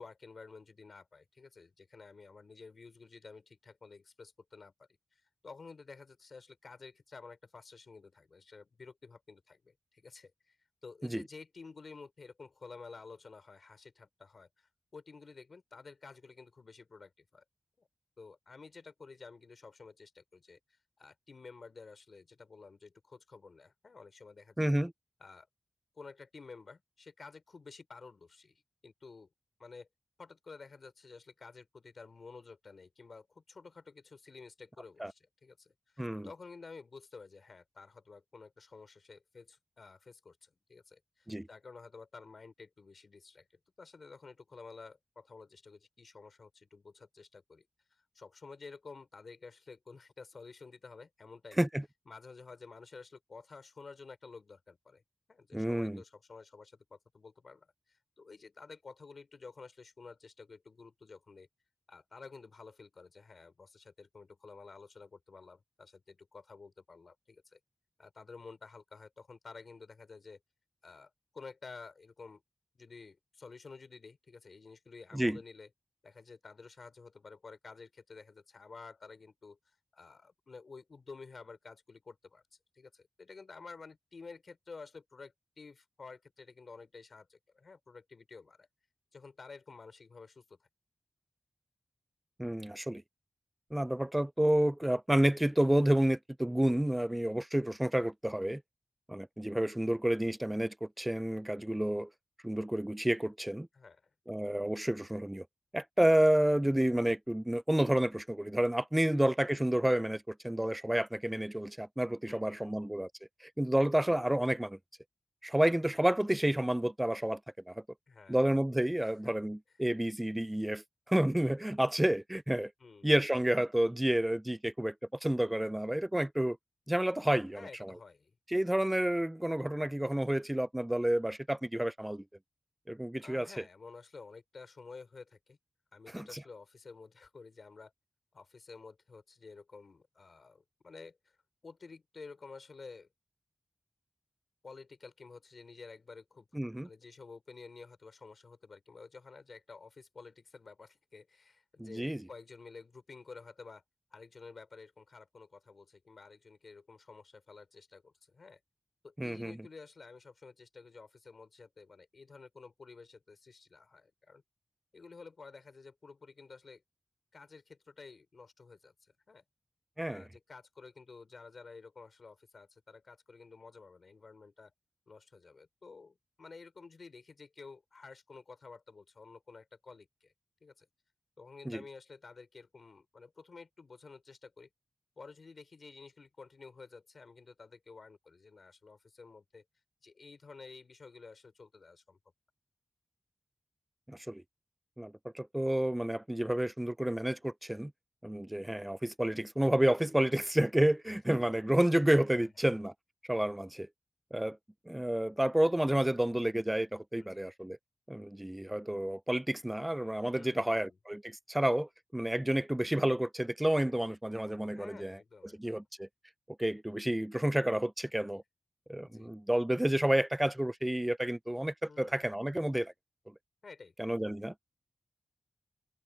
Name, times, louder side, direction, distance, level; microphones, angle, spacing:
voice 1, 0.0-4.7 5.1-10.6 10.8-17.4 17.8-17.9 18.2-24.8 25.2-25.5 26.0-29.3 29.6-29.9 30.2-43.5 43.8-47.7 48.2-51.7 52.1-55.0 55.3-61.5 61.9-67.6 68.0-70.4 70.8-72.4 72.8-75.7 76.0-82.4 82.7-88.7 89.1-90.7 103.7-104.1 112.3-112.8 118.1-118.4 119.0-119.1 122.8-123.1 127.5-128.3 133.2-135.6 135.9-137.9 138.3-141.4 141.6-143.1 144.6-146.5 146.8-153.8 154.1-158.6 159.0-164.4 164.9-166.8 167.3-169.4 170.0-174.7 175.1-180.3 180.6-180.9 181.4-184.7 185.2-189.6 190.0-192.2 201.4-201.5 202.4-202.5 207.2-207.5 210.4-211.0 214.7-215.8 219.0-219.3 221.9-222.3 223.6-223.9, left 4 dB, 80° left, 5.0 m, -52 dB
voice 2, 24.6-24.9 35.0-35.1 36.0-36.3 41.3-41.5 51.6-51.8 55.5-56.0 75.1-75.4 92.4-93.0 93.7-98.6 99.1-102.1 102.4-103.7 104.3-105.5 105.7-113.1 113.4-114.8 115.4-117.4 117.7-117.8 118.3-122.7 123.0-126.6 126.9-127.9 128.5-132.2 132.9-133.6 136.1-136.4 146.5-146.9 151.8-152.2 159.2-159.6 170.0-170.2 181.7-181.8 194.1-194.4 195.0-197.9 198.2-202.9 203.3-203.9 204.3-204.6 204.9-207.8 208.1-215.2 215.6-216.1 216.6-218.4 218.9-222.9 224.0-224.5, right 1 dB, 10° right, 0.4 m, -30 dB
wide cardioid pair, 75°, 0 cm